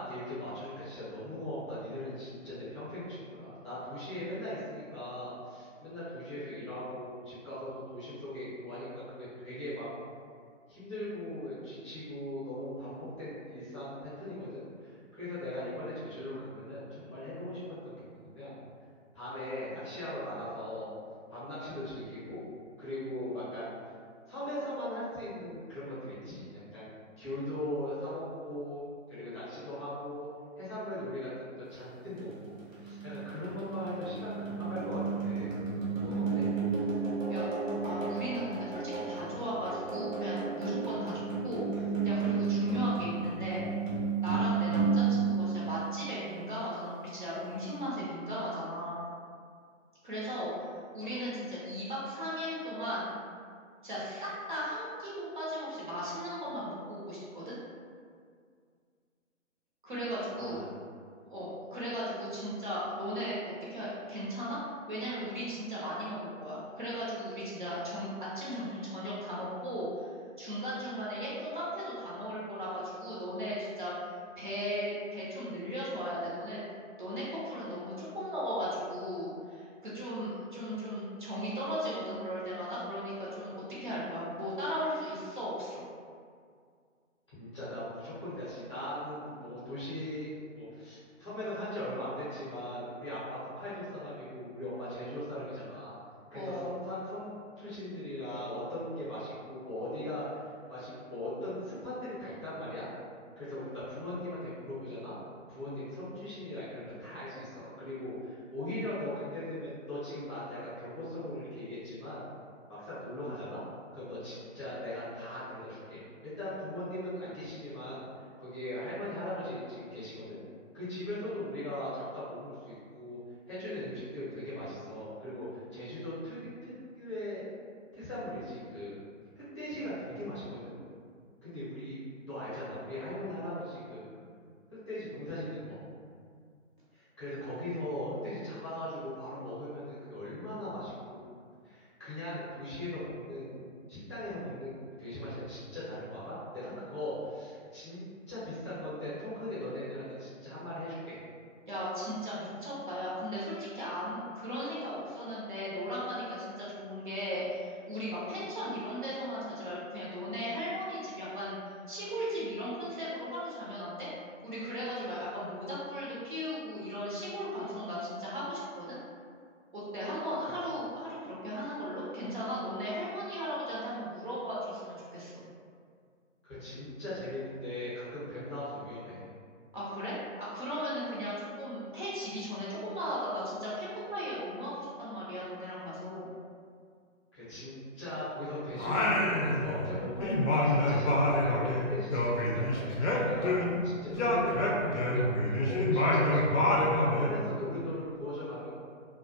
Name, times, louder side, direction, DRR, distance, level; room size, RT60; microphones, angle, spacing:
voice 1, 0.0-9.9 10.7-18.5 19.1-20.9 21.3-22.4 22.8-23.7 24.3-26.9 27.2-30.3 30.6-35.5 36.0-36.5 60.3-60.7 87.4-96.0 96.3-102.9 103.4-105.2 105.5-112.3 112.7-113.6 113.9-118.1 118.4-120.4 120.7-123.2 123.5-127.5 127.9-129.0 129.3-130.8 131.4-134.3 134.9-135.8 136.9-141.2 141.6-143.6 143.9-151.2 176.4-179.3 187.3-193.5 193.8-198.7, left 1 dB, 20° left, -12 dB, 0.7 m, -39 dB
sound 1, 32.2-46.4, right 5 dB, 75° right, 1.0 m, -32 dB
voice 2, 37.8-43.6 44.2-49.1 50.0-53.1 53.8-57.6 59.8-60.7 61.2-64.6 64.9-74.1 74.4-76.6 77.0-85.8 96.3-96.7 151.7-161.6 161.9-164.1 164.4-168.9 169.7-175.4 179.7-186.3, equal, 40° right, -8 dB, 0.6 m, -37 dB
Singing, 188.8-189.9 190.2-193.8 194.1-197.4, left 1 dB, 60° left, 0.5 m, -27 dB
2.3 x 2.2 x 2.6 m, 2.1 s
figure-of-eight pair, 145°, 39 cm